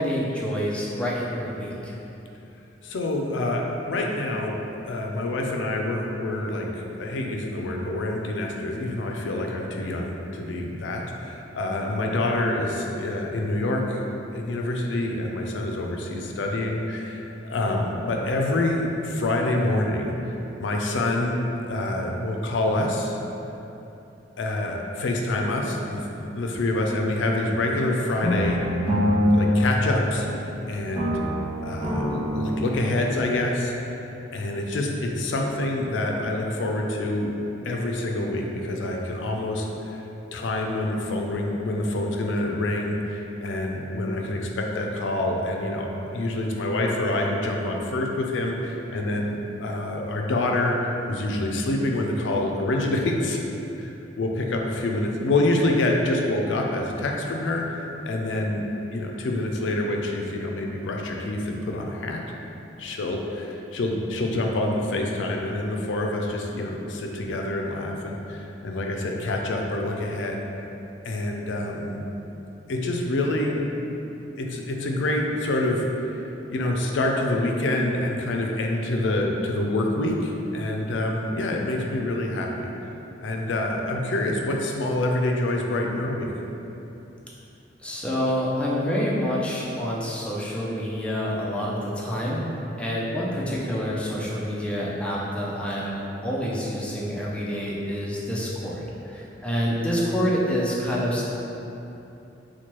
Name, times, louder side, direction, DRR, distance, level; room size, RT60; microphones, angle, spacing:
voice 1, 0.0-1.9 87.8-92.5 92.8-101.2, equal, 5° left, -5 dB, 0.4 m, -27 dB
voice 2, 2.8-4.6 4.8-14.0 14.3-23.2 24.4-28.6 29.3-30.3 30.7-31.1 31.6-34.0 34.3-37.3 37.6-39.7 39.9-40.0 40.3-53.4 53.8-57.6 58.0-62.2 62.8-70.4 71.0-72.0 72.7-73.6 74.4-75.8 76.5-82.7 83.2-86.3, left 1 dB, 90° left, 1 dB, 0.4 m, -26 dB
sound 1, 28.2-30.6 30.9-33.2, equal, 30° right, 0.7 m, -24 dB
4.4 x 2.2 x 3.0 m, 2.9 s
head